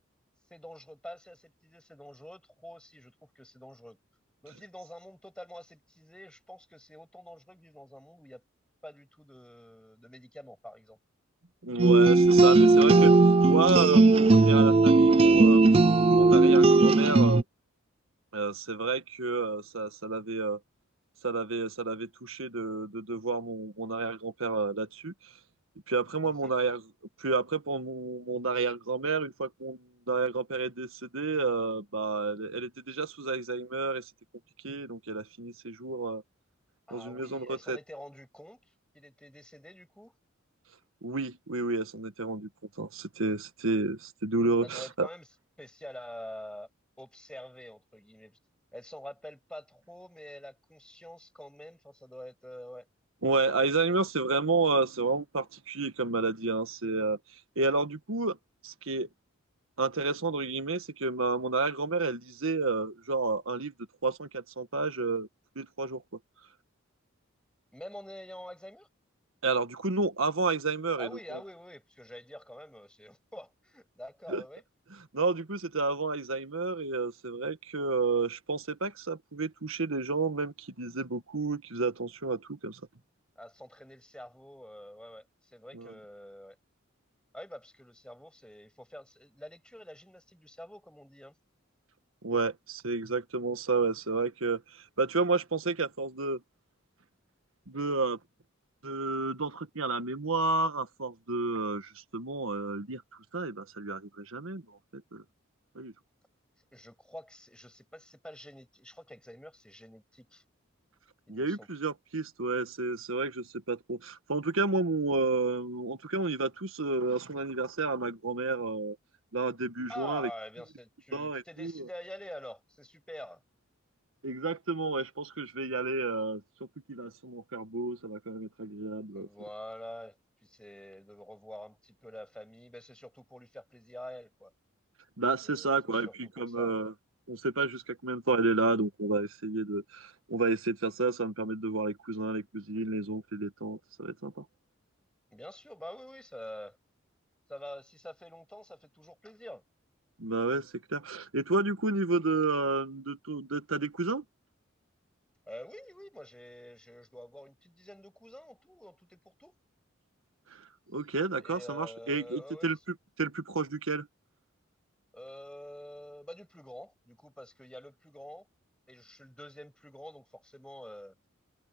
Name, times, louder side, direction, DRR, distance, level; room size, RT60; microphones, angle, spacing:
voice 1, 0.5-4.0 4.4-8.4 8.8-11.0 26.2-26.5 36.9-38.6 38.9-40.1 44.6-45.2 45.6-46.7 47.0-48.4 48.7-52.9 53.3-54.1 67.7-68.9 71.0-74.6 83.4-85.3 85.5-86.6 87.3-91.3 106.7-110.4 111.3-111.7 119.9-123.4 129.1-130.2 130.4-134.5 135.4-136.7 145.3-146.8 147.5-149.6 155.5-159.6 161.4-162.7 165.1-168.5 168.9-171.1, equal, 5° left, 6.9 m, -47 dB
voice 2, 11.6-13.2 13.4-15.6 16.1-17.4 18.3-20.6 21.2-25.3 25.9-26.8 27.2-34.1 34.6-36.2 36.9-37.8 41.0-42.5 42.8-45.1 53.2-57.2 57.5-58.4 58.6-59.1 59.8-63.7 64.0-65.3 65.5-66.0 69.4-71.4 74.3-74.4 75.1-82.8 85.7-85.9 92.2-96.4 97.7-98.2 98.8-103.0 103.3-104.8 105.1-105.2 105.7-105.9 111.3-119.0 119.3-120.3 121.1-121.9 124.2-129.3 135.2-136.9 137.3-144.4 150.2-154.2 160.5-160.6 160.9-162.8 163.2-164.1, right 3 dB, 85° right, 1.6 m, -30 dB
sound 1, 11.8-17.4, right 3 dB, 30° right, 0.4 m, -18 dB
open air
head